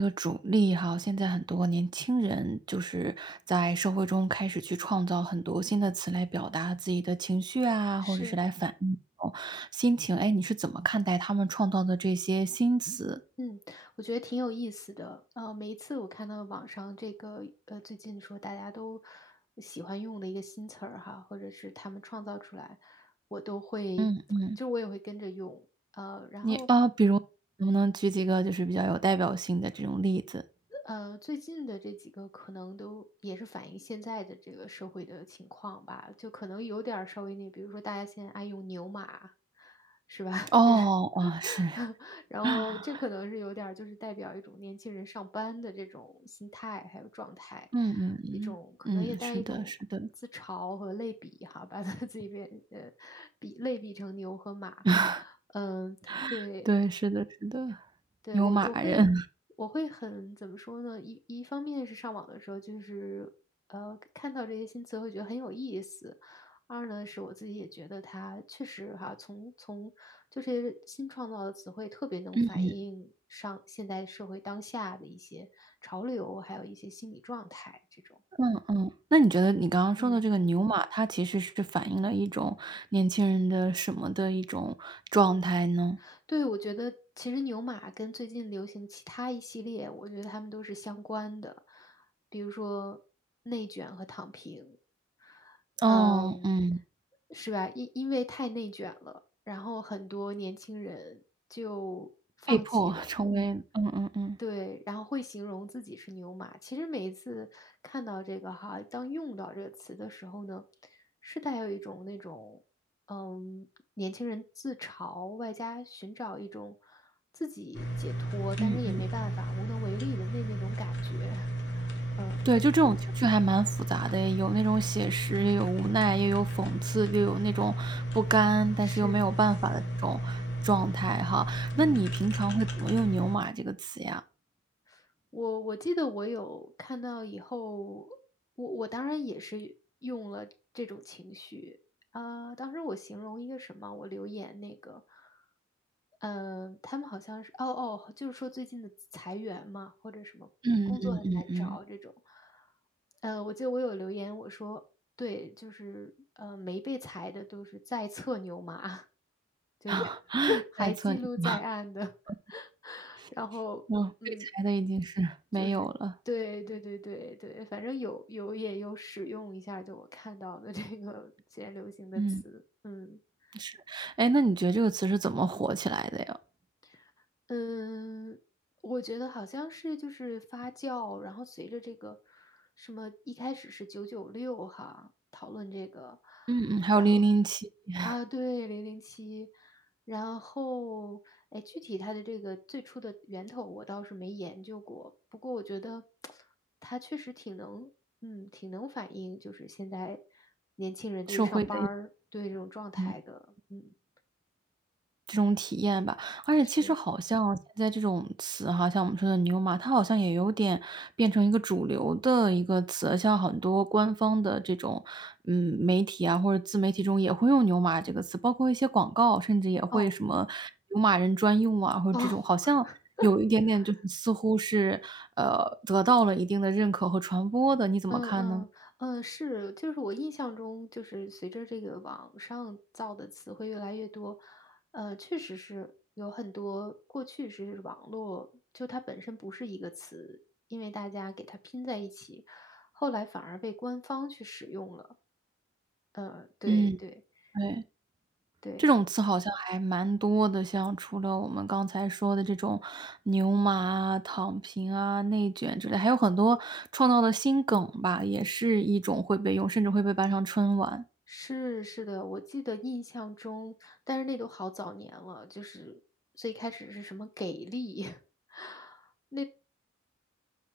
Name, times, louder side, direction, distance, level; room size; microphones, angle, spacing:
voice 1, 0.0-13.2 24.0-24.6 26.4-27.2 27.6-30.4 40.5-41.8 42.4-42.8 47.7-48.6 48.8-50.1 54.8-55.2 56.1-57.8 58.3-59.2 72.4-72.7 78.4-86.0 95.8-96.8 102.5-104.4 118.6-119.0 122.5-134.2 150.6-151.8 159.9-161.6 163.2-163.3 163.9-166.1 172.2-172.4 173.5-176.4 186.5-188.2 201.3-201.9 203.0-203.1 205.3-222.9 223.2-228.6 246.7-247.0 247.5-247.8 248.8-261.0, right 3 dB, 20° right, 0.3 m, -27 dB
voice 2, 8.0-8.4 13.4-24.1 24.6-25.7 26.0-26.7 30.7-40.9 41.2-48.0 48.3-49.7 50.3-56.7 58.2-59.0 59.6-63.3 63.7-77.8 80.0-80.2 86.0-92.0 92.3-93.0 93.5-94.8 95.2-95.6 95.9-96.5 97.3-99.1 99.5-101.2 101.5-102.1 102.4-103.1 104.4-110.6 111.2-112.6 113.1-113.7 114.0-117.0 117.4-122.4 128.8-129.1 131.7-132.0 134.9-135.0 135.3-138.2 138.6-139.7 140.0-140.5 140.7-141.8 142.1-145.4 146.2-150.5 150.9-152.7 153.2-154.8 155.2-156.1 156.4-159.0 159.8-160.2 160.5-162.1 162.5-163.8 164.2-164.5 165.5-165.9 166.3-173.2 176.8-177.0 177.5-178.4 178.8-186.5 187.0-187.2 188.0-189.8 190.1-196.0 196.3-196.4 196.8-197.9 198.2-200.5 200.8-203.4 203.7-203.9 206.6-207.0 219.9-220.1 222.1-223.3 228.1-235.9 236.2-238.5 238.7-240.4 240.7-245.0 246.1-247.1 248.6-248.9 261.3-266.0 266.4-268.2 268.5-269.4, left 1 dB, 20° left, 0.6 m, -39 dB
sound 1, 117.7-133.4, right 1 dB, 60° left, 1.2 m, -33 dB
6.8 x 5.7 x 3.1 m
head